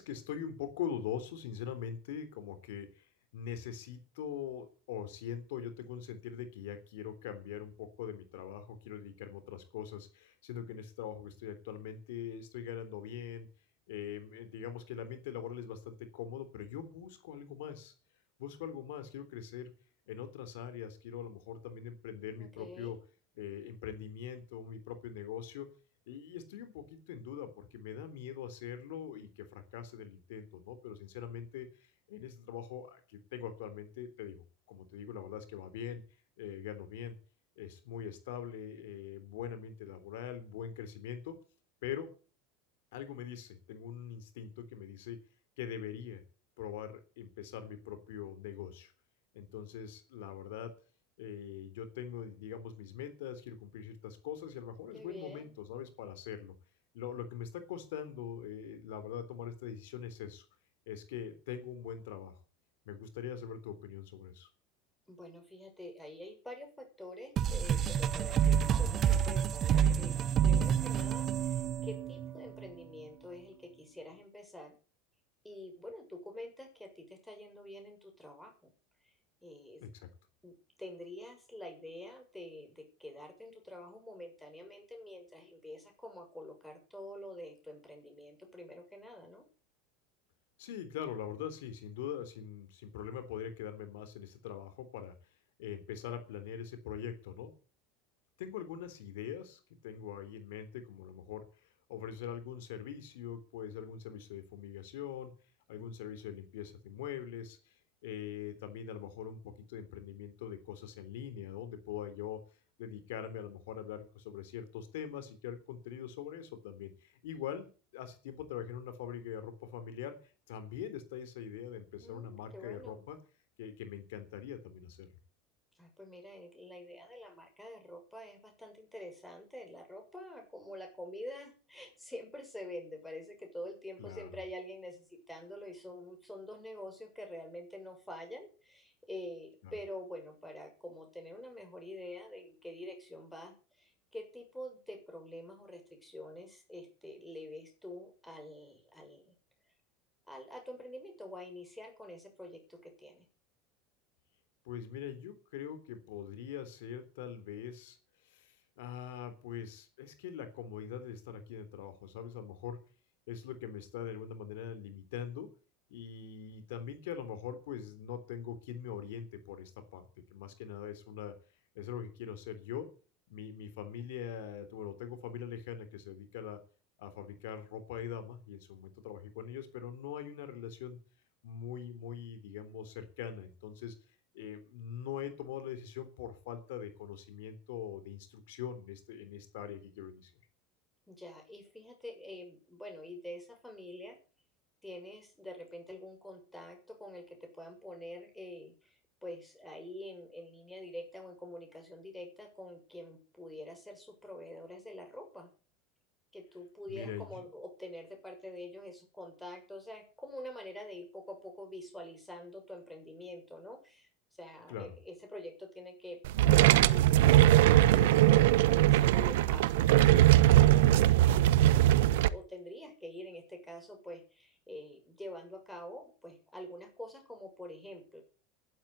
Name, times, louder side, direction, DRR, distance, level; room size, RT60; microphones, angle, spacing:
voice 1, 0.0-13.5 13.9-17.9 18.4-19.7 20.1-23.0 23.4-25.7 26.1-36.0 36.4-37.2 37.6-41.4 41.8-42.1 42.9-45.2 45.6-46.2 46.6-48.9 49.3-50.7 51.2-56.5 56.9-60.5 60.9-62.4 62.9-64.5 71.0-71.1 79.8-79.9 90.6-95.1 95.6-97.5 98.4-105.3 105.7-112.4 112.8-123.2 123.6-125.1 134.0-134.3 139.6-139.7 154.6-158.0 158.2-162.8 163.3-165.5 165.9-170.1 170.3-171.3 171.8-172.9 173.3-176.6 177.0-181.0 181.4-184.0 184.3-190.3 206.9-207.5 214.7-214.9, left 9 dB, 85° left, 10 dB, 3.6 m, -43 dB
voice 2, 22.4-22.9 54.9-55.5 65.1-74.8 75.4-78.7 79.4-79.8 80.4-89.4 122.0-123.0 125.8-149.3 150.3-153.3 191.1-194.2 194.8-205.5 206.3-214.1 214.4-216.2 216.4-228.2, left 1 dB, 5° left, 4 dB, 7.1 m, -47 dB
sound 1, 67.4-72.7, right 9 dB, 35° right, 1.0 m, -29 dB
sound 2, 216.2-222.3, right 14 dB, 85° right, 0.9 m, -21 dB
12.0 x 11.5 x 8.3 m, 0.37 s
supercardioid pair, 125°, 0 cm